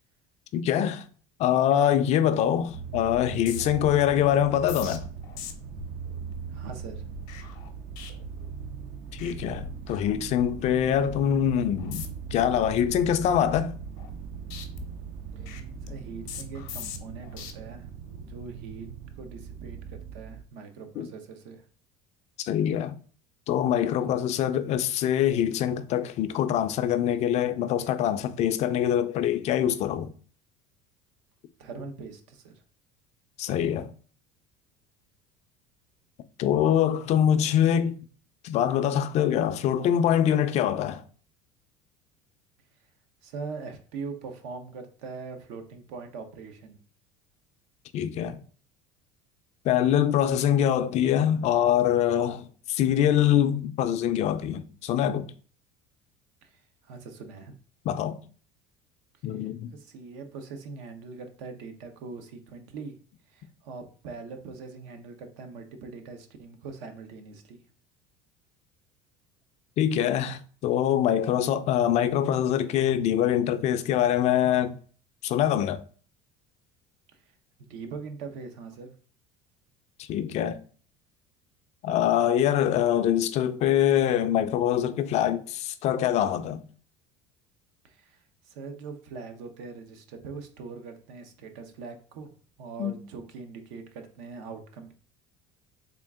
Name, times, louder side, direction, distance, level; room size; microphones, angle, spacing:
voice 1, 0.5-1.0 1.4-5.1 9.2-13.7 21.0-21.1 22.4-23.0 23.5-30.1 33.4-33.9 36.4-37.9 38.4-41.0 47.9-48.4 49.6-55.3 57.9-58.2 59.2-59.7 69.8-74.8 75.2-75.8 80.0-80.6 81.8-86.6 92.8-92.9, left 10 dB, 45° left, 0.4 m, -24 dB
sound 1, 2.5-2.8 3.1-8.8 9.1-9.3 9.6-10.6 11.0-11.2 11.8-12.3 12.7-14.2 14.5-17.5 18.1-18.4, left 8 dB, 70° left, 0.7 m, -44 dB
sound 2, 2.7-20.4, right 7 dB, 45° right, 0.4 m, -40 dB
voice 2, 6.5-7.0 15.4-15.6 15.8-17.9 18.2-18.9 19.2-21.6 31.6-32.5 43.2-46.8 56.4-57.5 59.7-63.0 63.3-67.6 77.1-77.2 77.6-78.9 87.8-92.3 92.6-94.9, right 4 dB, 80° right, 0.7 m, -42 dB
3.6 x 2.4 x 3.5 m
cardioid pair, 130°, 16 cm